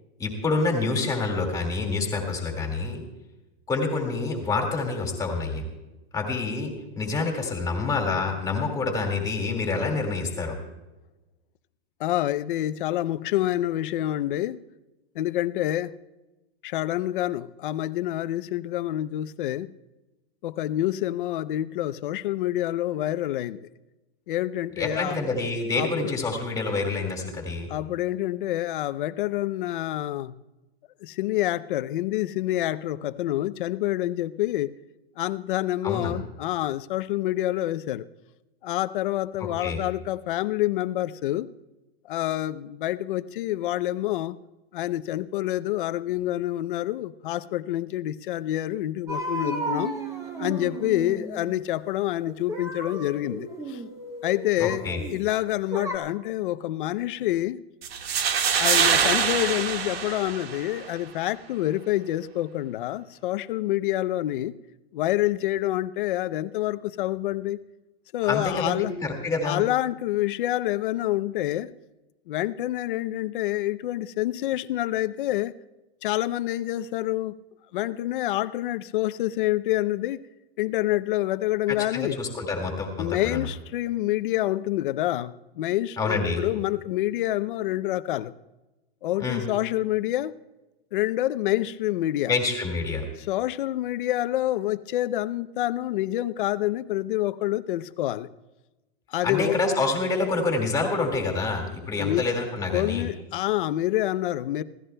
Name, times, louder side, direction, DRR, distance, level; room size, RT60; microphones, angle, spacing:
voice 1, 0.2-3.0 3.7-5.7 6.1-10.6 24.8-27.7 35.8-36.1 39.4-39.8 54.6-55.0 68.2-69.6 81.7-83.5 86.0-86.4 89.2-89.4 92.3-93.0 99.2-103.1, left 3 dB, 10° left, 2 dB, 2.0 m, -27 dB
voice 2, 12.0-14.6 15.2-16.0 16.6-19.7 20.4-23.7 24.3-25.2 25.8-26.1 27.7-30.3 31.0-34.8 35.2-38.0 38.6-41.5 42.1-44.4 44.7-50.0 50.4-53.8 54.2-57.6 58.5-64.5 64.9-67.6 68.1-68.9 69.4-71.7 72.3-75.5 76.0-77.3 77.7-80.3 80.6-82.2 83.0-88.3 89.0-90.3 90.9-92.3 93.3-98.3 99.1-99.6 102.0-102.3 102.7-104.6, left 14 dB, 55° left, 14 dB, 0.6 m, -27 dB
Content warning, 49.1-51.5 52.2-55.2 55.7-56.0, right 1 dB, 10° right, 0.9 m, -34 dB
sound 1, 57.8-60.8, right 7 dB, 75° right, 1.7 m, -24 dB
26.5 x 16.0 x 2.2 m, 1.1 s
supercardioid pair, 165°, 31 cm